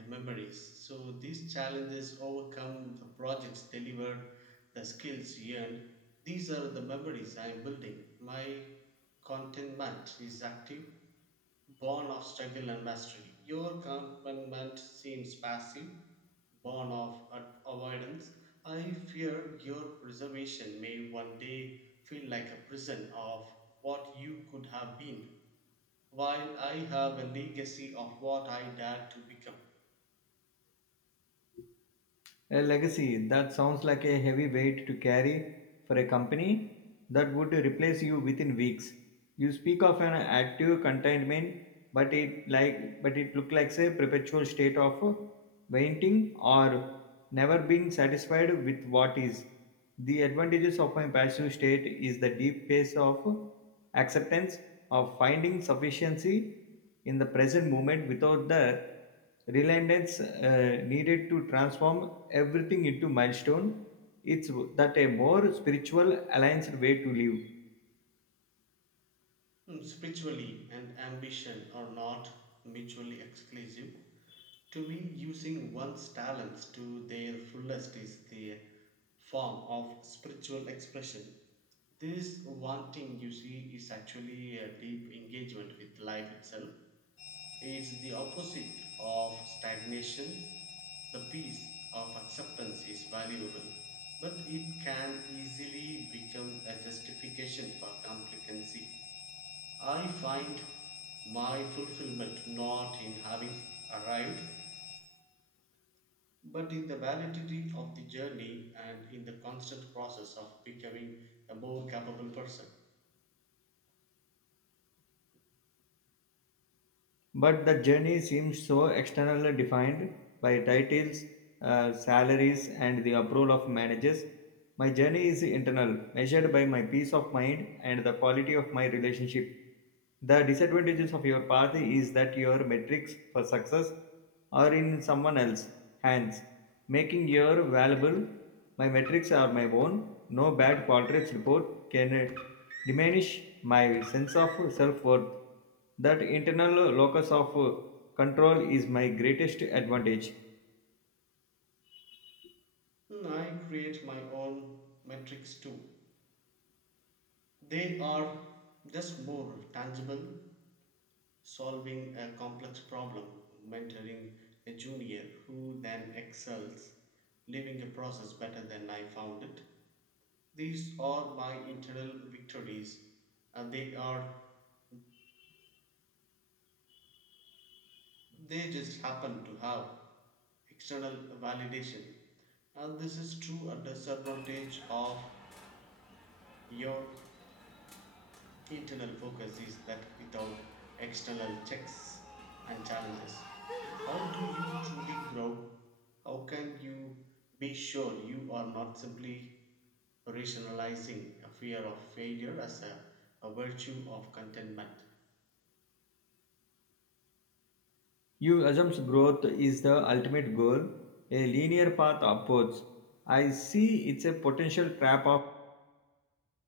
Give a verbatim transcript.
memories. So these challenges overcome the projects delivered, the skills earned. These are the memories I am building. My contentment is active, born of struggle and mastery. Your contentment seems passive, born of ad- avoidance. I fear your preservation may one day feel like a prison of what you could have been, while I have a legacy of what I dared to become. A legacy that sounds like a heavy weight to carry for a company that would replace you within weeks. You speak of an active containment, but it like but it looked like a perpetual state of waiting or never being satisfied with what is. The advantages of my passive state is the deep pace of acceptance of finding sufficiency in the present moment without the reliance uh, needed to transform everything into milestone. It's that a more spiritual aligned way to live. Hmm, spiritually and ambition are not mutually exclusive. To me, using one's talents to their fullest is the form of spiritual expression. This wanting you see is actually a deep engagement with life itself. It's the opposite of stagnation. The peace of acceptance is valuable, but it can easily become a justification for complacency. I find my fulfillment not in having arrived, but in the validity of the journey and in the constant process of becoming a more capable person. But the journey seems so externally defined by titles, uh, salaries, and the approval of managers. My journey is internal, measured by my peace of mind and the quality of my relationship. The disadvantages of your path is that your metrics for success are in someone else's hands, making your valuable. My metrics are my own. No bad quality report can uh, diminish my sense of self worth. That internal locus of uh, control is my greatest advantage. Hmm, I create my own metrics too. They are just more tangible, solving a complex problem, mentoring a junior who then excels, leaving a process better than I found it. These are my internal victories, and they are they just happen to have external validation. And this is true a disadvantage of your internal focus is that without external checks and challenges, how do you truly grow? How can you be sure you are not simply rationalizing a fear of failure as a, a virtue of contentment? You assume growth is the ultimate goal, a linear path upwards. I see it's a potential trap of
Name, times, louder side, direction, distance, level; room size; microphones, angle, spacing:
voice 1, 0.0-5.9 6.2-8.7 9.2-11.0 11.8-16.1 16.6-21.8 22.1-23.5 23.8-25.3 26.1-29.6 69.7-74.4 74.7-78.8 79.2-81.4 82.0-86.8 87.6-90.5 91.1-93.7 94.2-98.9 99.8-100.7 101.2-104.6 106.4-112.7 153.1-156.0 157.6-160.5 161.4-166.9 167.5-169.6 170.5-173.0 173.5-174.4 174.9-175.0 178.3-180.0 180.7-182.2 182.7-185.4 186.7-187.2 188.7-192.2 192.7-193.5 194.0-195.8 196.2-197.3 197.6-199.6 200.3-203.1 203.4-205.0, right 2 dB, 30° right, 0.9 m, -42 dB
voice 2, 32.5-35.5 35.9-36.7 37.1-38.9 39.4-41.5 41.9-45.2 45.7-46.9 47.3-49.4 50.0-53.4 53.9-54.6 54.9-56.5 57.1-58.8 59.5-63.8 64.2-67.4 117.3-120.1 120.4-121.2 121.6-124.2 124.8-129.5 130.2-133.9 134.5-135.6 136.0-136.4 136.9-138.3 138.8-142.3 142.9-145.3 146.0-147.8 148.2-150.3 208.4-210.9 211.3-212.8 213.3-215.4, left 5 dB, 65° left, 0.5 m, -27 dB
sound 1, 87.2-105.0, left 7 dB, 30° left, 3.8 m, -47 dB
Car, 137.3-138.2 138.9-139.9 140.6-141.5 142.2-143.3 143.9-144.8, right 4 dB, 65° right, 1.0 m, -46 dB
sound 2, 184.2-195.3, equal, ahead, 1.5 m, -49 dB
21.5 x 8.1 x 2.6 m
head